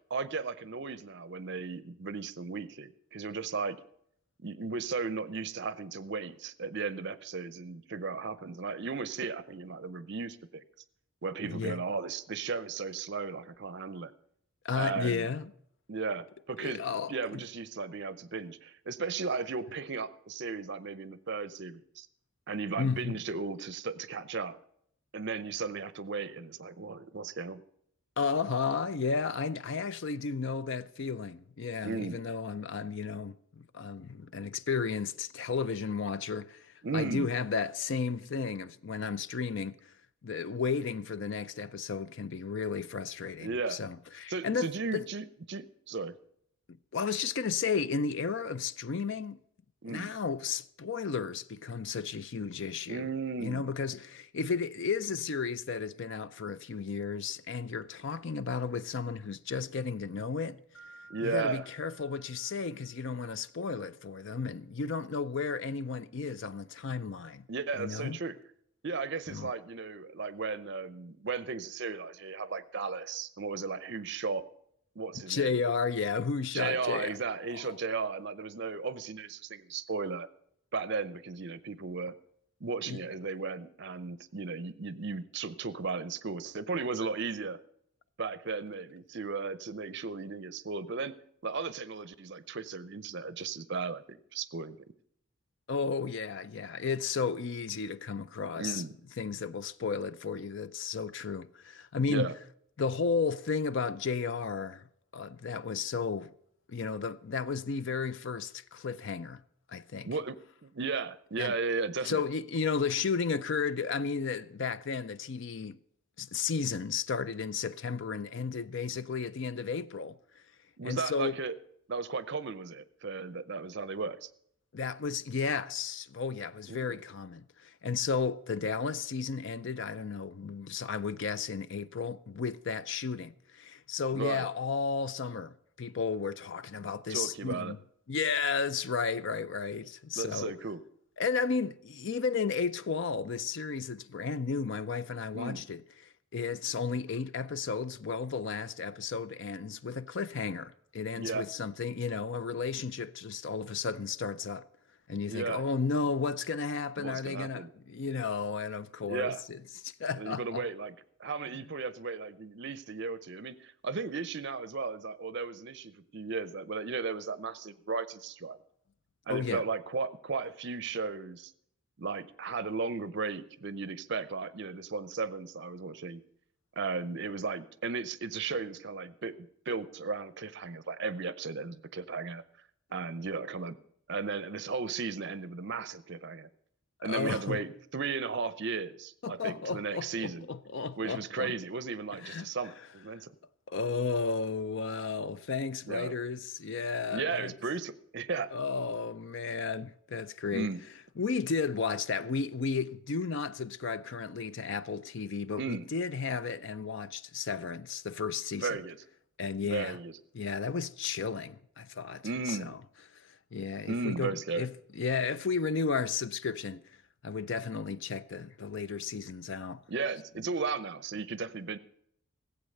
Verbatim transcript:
I get like annoyed now when they release them weekly, because you're just like, we're so not used to having to wait at the end of episodes and figure out what happens. And like, you almost see it, I think, in like the reviews for things where people yeah. go, oh, this, this show is so slow, like I can't handle it. Uh, um, yeah. Yeah, because oh. yeah, we're just used to like being able to binge, especially like if you're picking up a series like maybe in the third series and you've like mm. binged it all to st- to catch up, and then you suddenly have to wait, and it's like, what what's going on? Uh huh. Yeah, I I actually do know that feeling. Yeah, mm. even though I'm I'm you know um, an experienced television watcher, mm. I do have that same thing of when I'm streaming. The waiting for the next episode can be really frustrating. Yeah. So, so and the, did you, the, do you, do you, sorry. Well, I was just going to say, in the era of streaming, mm. now spoilers become such a huge issue, mm. you know, because if it is a series that has been out for a few years and you're talking about it with someone who's just getting to know it, yeah. you got to be careful what you say, because you don't want to spoil it for them, and you don't know where anyone is on the timeline. Yeah, that's know? so true. Yeah, I guess it's like, you know, like when um, when things are serialized, you have like Dallas, and what was it, like who shot, what's his J R, name? yeah, who shot J R? J R, exactly, he shot J R, and like there was no, obviously no such thing as a spoiler back then, because, you know, people were watching it as they went, and, you know, you, you, you sort of talk about it in school, so it probably was a lot easier back then maybe to uh, to make sure that you didn't get spoiled. But then like other technologies like Twitter and the internet are just as bad, I think, for spoiling things. Oh, yeah, yeah. It's so easy to come across mm. things that will spoil it for you. That's so true. I mean, yeah. the whole thing about J R, uh, that was so, you know, the, that was the very first cliffhanger, I think. What? Yeah, yeah, and yeah, yeah, definitely. So, you know, the shooting occurred, I mean, back then, the T V season started in September and ended basically at the end of April. Was and that so, like a, that was quite common, was it? For, that, that was how they worked? That was, yes. Oh, yeah, it was very common. And so the Dallas season ended, I don't know, so I would guess in April with that shooting. So, right. yeah, all summer people were talking about this. Talking about it. Yes, right, right, right. That's so, so cool. And I mean, even in Étoile, this series that's brand new, my wife and I watched mm. it. It's only eight episodes. Well, the last episode ends with a cliffhanger. It ends yeah. with something, you know, a relationship just all of a sudden starts up. And you think, yeah. oh, no, what's going to happen? What's Are they going to, you know, and of course yeah. it's just... And you've got to wait, like, how many, you probably have to wait like at least a year or two. I mean, I think the issue now as well is like, or there was an issue for a few years, that, well, you know, there was that massive writers' strike. And oh, it yeah. felt like quite quite a few shows like had a longer break than you'd expect. Like, you know, this one Severance that I was watching, um, it was like, and it's it's a show that's kind of like bit, built around cliffhangers. Like every episode ends with a cliffhanger, and you know, kind of, and then this whole season ended with a massive cliffhanger, and then oh. we had to wait three and a half years, I think, to the next season, which was crazy. It wasn't even like just a summer. It was mental. Oh, wow. Thanks, yeah. writers. Yeah. Yeah, it was brutal. Yeah. Oh, man. That's great. Mm. We did watch that. We we do not subscribe currently to Apple T V, but mm. we did have it and watched Severance, the first season. Very good. And yeah, Very good. yeah, that was chilling, I thought. Mm. So, yeah, if mm, we go, if yeah, if we renew our subscription, I would definitely check the, the later seasons out. Yeah, it's, it's all out now, so you could definitely bid.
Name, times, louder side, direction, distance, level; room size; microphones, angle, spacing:
voice 1, 0.1-3.8 4.4-10.6 11.2-14.1 14.8-15.3 15.9-16.8 17.1-22.1 22.5-24.6 25.1-27.6 31.8-32.2 36.8-37.3 43.4-43.8 44.3-46.2 49.8-50.1 52.9-53.6 61.1-61.7 67.5-68.4 68.8-74.4 75.0-75.5 76.5-80.3 80.7-82.1 82.6-87.6 88.2-91.1 91.4-94.8 98.6-98.9 102.1-102.3 110.1-112.2 120.8-121.6 121.9-124.3 126.7-127.0 134.1-134.4 136.8-137.7 140.2-140.8 145.3-145.6 151.2-151.4 155.3-155.6 157.0-157.7 159.0-159.4 160.2-160.9 161.2-168.6 169.3-171.5 172.0-176.2 176.8-182.4 182.9-183.8 184.1-186.5 187.0-190.5 191.0-193.3 195.9-196.1 197.1-198.5 200.5-200.8 205.6-205.9 208.6-209.0 209.6-210.1 212.2-212.8 213.9-214.7 219.9-221.8, right 4 dB, 55° right, 0.7 m, -35 dB
voice 2, 11.4-11.8 14.6-15.5 16.6-17.4 22.8-23.2 28.2-39.9 40.2-45.0 46.9-49.4 49.9-53.1 53.4-60.6 61.2-67.5 67.8-68.2 69.3-69.5 75.3-77.1 77.5-77.7 82.9-83.0 95.7-98.8 99.2-102.3 102.8-104.8 105.1-106.3 106.7-109.4 109.7-110.1 111.4-111.5 112.0-115.8 116.2-120.2 120.8-121.4 124.7-137.8 138.1-140.5 141.2-145.8 146.3-154.6 155.1-160.6 169.3-169.6 187.0-187.6 189.2-191.5 192.2-192.5 193.7-197.5 198.5-200.7 201.2-208.7 209.4-210.0 210.3-212.8 213.5-216.8 217.2-219.8, left 5 dB, 60° left, 0.5 m, -33 dB
Mallet percussion, 60.7-63.3, right 3 dB, 85° left, 3.9 m, -56 dB
15.5 x 8.0 x 6.6 m
head